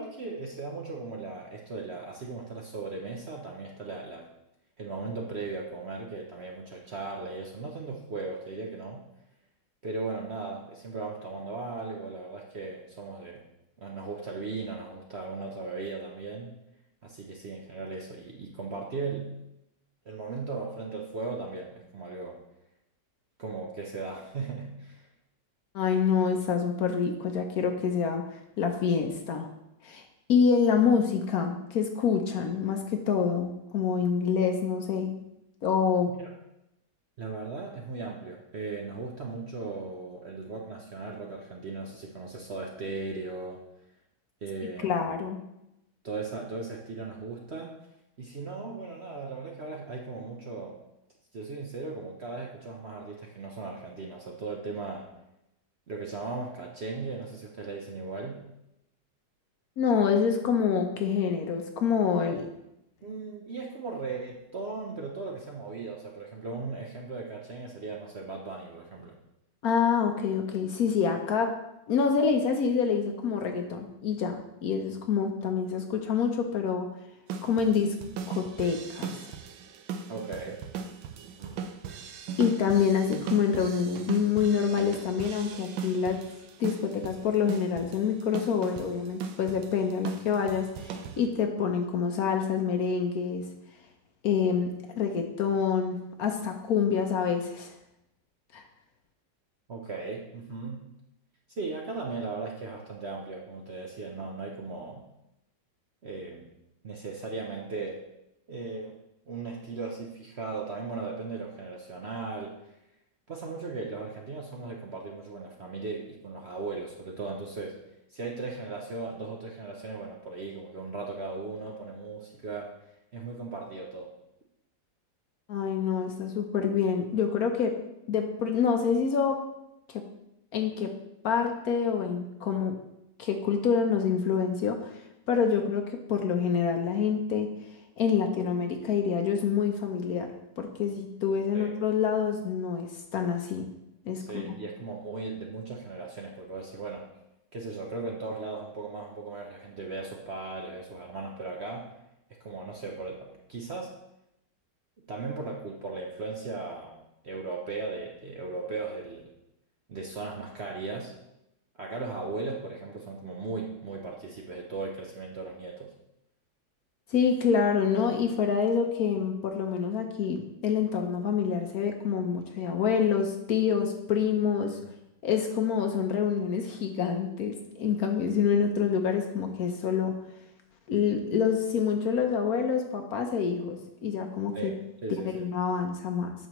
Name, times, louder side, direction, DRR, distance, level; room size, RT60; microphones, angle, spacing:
voice 1, 0.0-4.3 4.8-9.0 9.8-13.4 13.8-16.5 17.0-19.3 20.1-22.4 23.4-25.1 36.1-36.3 37.2-43.6 44.4-45.1 46.0-47.7 48.2-50.8 51.3-55.1 55.9-58.4 63.0-69.1 80.1-80.6 81.4-81.6 99.7-100.9 101.6-105.0 106.0-106.5 106.8-108.0 108.5-109.0 109.3-112.5 113.3-117.7 118.1-122.7 123.1-124.1 141.5-141.7 144.2-147.1 147.5-151.9 152.4-153.9 155.1-159.3 159.9-161.1 161.8-165.9 174.8-174.9 184.5-185.4, right 3 dB, 50° right, 0 dB, 0.8 m, -37 dB
voice 2, 25.7-28.2 28.6-29.5 29.8-30.0 30.3-35.2 35.6-36.1 44.8-45.4 59.8-62.5 69.6-71.5 71.9-76.9 77.4-77.9 78.3-79.1 82.4-86.2 86.6-93.4 94.2-97.7 98.5-98.6 125.5-127.7 128.1-129.4 129.9-130.0 130.5-130.9 131.2-132.8 133.2-134.9 135.3-135.8 136.1-137.5 138.0-140.3 140.6-143.7 144.1-144.5 167.1-174.8 175.2-180.1 180.9-184.7 185.2-186.3, left 6 dB, 65° left, 5 dB, 1.1 m, -27 dB
sound 1, 77.3-91.3, right 6 dB, 90° right, 1.4 m, -39 dB
9.3 x 6.5 x 3.0 m, 0.86 s
omnidirectional pair, 1.9 m